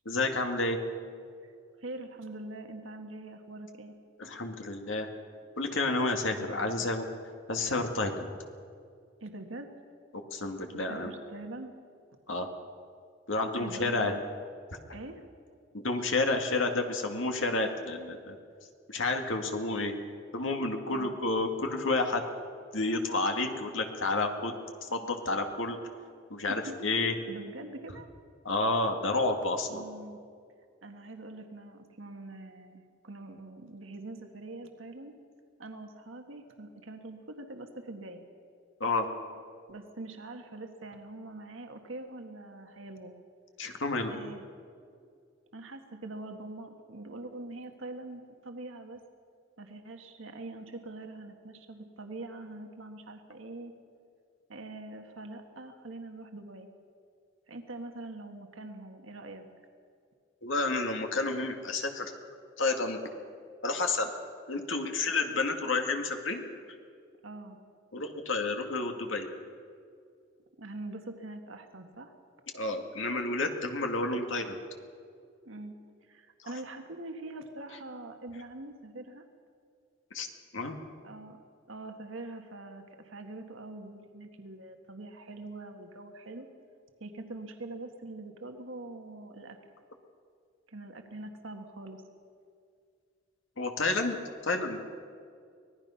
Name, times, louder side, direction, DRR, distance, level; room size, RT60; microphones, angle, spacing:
voice 1, 0.1-0.8 4.2-5.1 5.6-7.1 7.5-8.3 10.1-11.2 12.3-12.5 13.3-14.1 15.7-18.4 18.9-19.9 20.3-22.2 22.7-25.8 26.3-27.1 28.4-29.8 38.8-39.1 43.6-44.2 60.4-62.1 62.6-63.0 63.6-64.1 64.5-66.4 67.9-69.3 72.5-74.6 76.4-76.5 80.1-80.3 80.5-80.7 93.6-94.2 94.4-94.9, left 3 dB, 75° left, 4 dB, 2.1 m, -30 dB
voice 2, 1.8-4.0 6.5-6.9 9.2-9.7 10.9-11.7 13.6-14.2 14.9-15.2 20.9-21.2 26.5-26.8 27.3-28.1 29.7-30.2 30.8-35.1 35.6-38.2 39.7-43.1 44.1-44.4 45.5-49.0 49.6-53.7 54.5-56.7 57.5-59.4 67.2-67.6 70.6-72.1 75.4-75.7 76.0-79.2 81.0-81.4 81.7-86.5 87.0-89.6 90.7-92.0, right 2 dB, 85° right, 4 dB, 1.7 m, -43 dB
24.5 x 18.5 x 5.8 m, 2.3 s
head